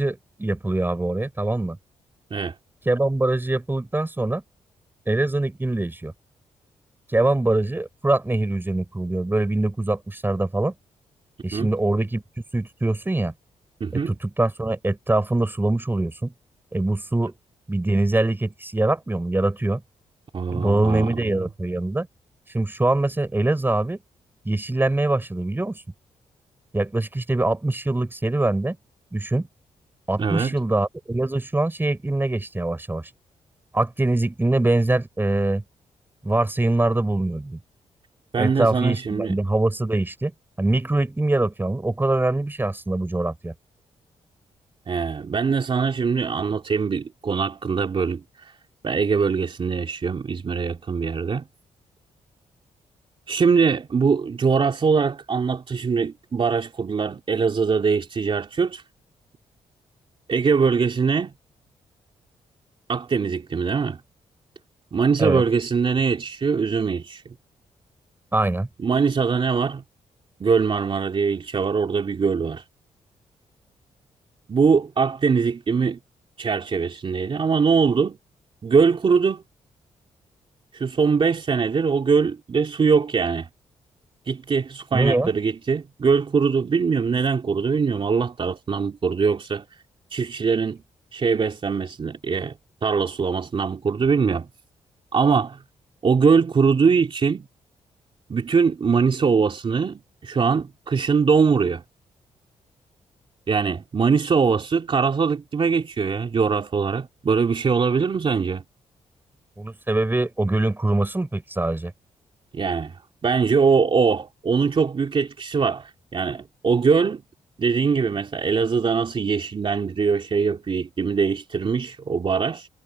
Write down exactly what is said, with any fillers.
yapılıyor abi oraya, tamam mı? He. Keban Barajı yapıldıktan sonra Elazığ'ın iklimi değişiyor. Keban Barajı Fırat Nehri üzerine kuruluyor. Böyle bin dokuz yüz altmışlarda falan. E Hı hı. şimdi oradaki bütün suyu tutuyorsun ya. Hı E hı. tuttuktan sonra etrafında sulamış oluyorsun. E bu su bir denizellik etkisi yaratmıyor mu? Yaratıyor. E bağıl nemi de Aa. yaratıyor yanında. Şimdi şu an mesela Elazığ abi yeşillenmeye başladı, biliyor musun? Yaklaşık işte bir altmış yıllık serüvende düşün. altmış Evet. yılda abi Elazığ şu an şey iklimine geçti yavaş yavaş. Akdeniz iklimine benzer e, varsayımlarda bulunuyor diyeyim. Ben de Etrafı sana yeşillendi, şimdi havası değişti. Hani mikro iklim yaratıyor. Ama o kadar önemli bir şey aslında bu coğrafya. he, ben de sana şimdi anlatayım bir konu hakkında. Böyle ben Ege bölgesinde yaşıyorum, İzmir'e yakın bir yerde. Şimdi bu coğrafi olarak anlattı, şimdi baraj kurdular, Elazığ'da değişti Cerçurt. Ege bölgesine Akdeniz iklimi değil mi? Manisa Evet, bölgesinde ne yetişiyor? Üzüm yetişiyor. aynen. Manisa'da ne var? Göl Marmara diye ilçe var. Orada bir göl var. Bu Akdeniz iklimi çerçevesindeydi. Ama ne oldu? Göl kurudu. Şu son beş senedir o gölde su yok yani. Gitti. Su Niye ya? kaynakları gitti. Göl kurudu. Bilmiyorum neden kurudu. Bilmiyorum Allah tarafından mı kurudu, yoksa çiftçilerin şey beslenmesine, e, tarla sulamasından mı kurudu bilmiyorum. Ama o göl kuruduğu için bütün Manisa Ovası'nı şu an kışın don vuruyor. Yani Manisa Ovası karasal iklime geçiyor ya, coğrafi olarak. Böyle bir şey olabilir mi sence? Bunun sebebi o gölün kuruması mı peki sadece? Yani bence o o. Onun çok büyük etkisi var. Yani o göl, dediğin gibi mesela Elazığ'da nasıl yeşillendiriyor, şey yapıyor, iklimi değiştirmiş o baraj.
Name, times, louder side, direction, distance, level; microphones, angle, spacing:
voice 1, 0.0-1.8 2.9-4.4 5.1-6.1 7.1-10.7 11.4-12.2 12.5-13.3 13.9-16.3 16.7-17.3 17.7-19.8 20.5-22.1 22.5-24.0 24.5-25.8 26.7-28.8 29.1-29.5 30.1-33.1 33.7-35.6 36.2-37.6 38.4-40.3 40.6-43.5 65.2-65.4 68.3-68.7 84.9-85.3 109.6-111.9, right 2 dB, 15° right, 7.6 m, -23 dB
voice 2, 13.8-14.1 20.3-21.4 30.2-30.5 38.3-39.3 44.9-48.5 48.8-51.4 53.3-58.8 60.3-61.3 62.9-64.0 64.9-67.3 68.8-69.8 70.4-72.6 74.5-76.0 76.4-78.2 78.6-79.4 80.7-83.5 84.3-89.6 90.1-90.8 91.1-92.6 92.8-94.5 95.1-95.6 96.0-97.5 98.3-101.8 103.5-108.6 112.5-113.0 113.2-117.2 117.6-122.7, right 5 dB, 45° right, 2.8 m, -22 dB
cardioid pair, 75°, 12 cm